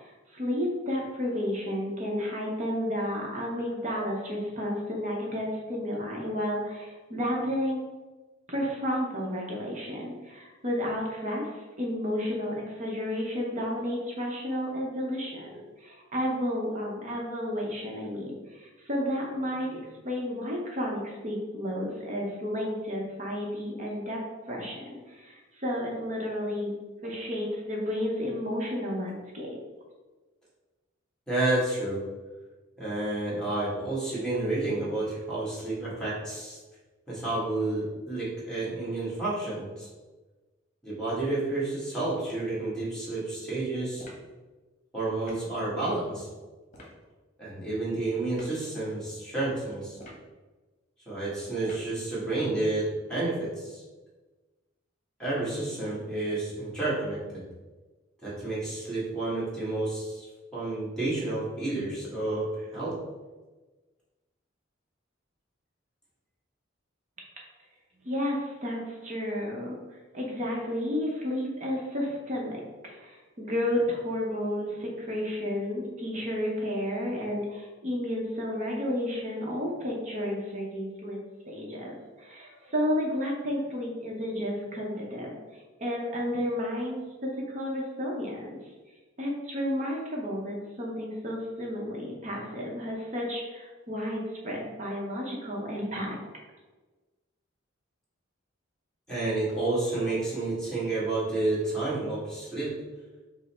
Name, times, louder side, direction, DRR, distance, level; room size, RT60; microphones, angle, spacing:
voice 1, 0.0-7.8 8.5-24.2 24.5-26.7 27.0-29.6 68.0-81.2 81.5-85.3 85.8-87.0 87.2-88.6 89.2-96.2, equal, 35° right, -2 dB, 0.8 m, -32 dB
voice 2, 31.3-32.0 32.8-36.6 37.1-39.9 40.8-44.0 44.9-46.3 47.4-50.0 51.1-53.8 55.2-57.4 58.2-60.3 60.5-62.9 99.1-102.7, right 2 dB, 5° left, -8 dB, 1.5 m, -30 dB
sound 1, 44.0-44.3 45.2-45.5 46.7-47.0 48.3-48.6 49.9-50.3 51.6-52.0, equal, 40° left, 1.1 m, -47 dB
5.3 x 2.0 x 4.2 m, 1.2 s
head